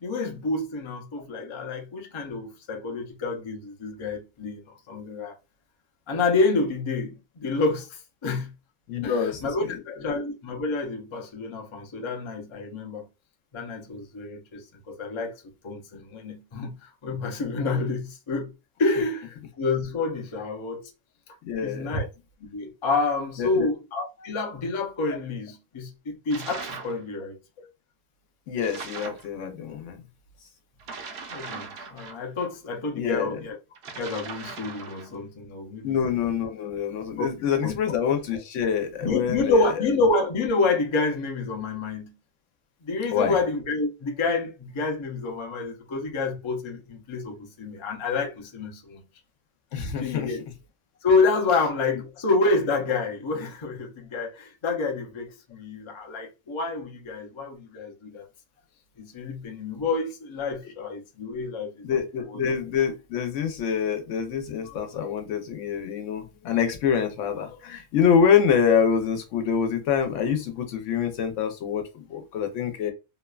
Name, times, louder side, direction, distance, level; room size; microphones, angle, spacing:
voice 1, 0.0-5.3 6.1-8.5 9.0-13.1 13.5-15.3 15.6-16.8 17.0-18.5 18.8-20.9 21.6-22.1 22.5-27.4 31.3-33.6 34.0-36.0 37.2-37.3 37.6-37.8 39.0-42.1 42.8-49.0 50.0-50.5 51.0-58.3 59.0-62.0 62.3-62.4, left 3 dB, 40° left, 0.4 m, -28 dB
voice 2, 8.9-9.7 21.4-22.0 23.4-23.7 28.5-30.0 33.0-33.4 35.8-39.7 43.1-43.4 49.7-50.3 61.8-72.9, left 7 dB, 85° left, 1.0 m, -26 dB
sound 1, 26.3-27.0 28.6-29.3 30.8-32.5 33.8-35.1, right 4 dB, 65° right, 0.8 m, -39 dB
2.8 x 2.1 x 2.3 m
omnidirectional pair, 1.2 m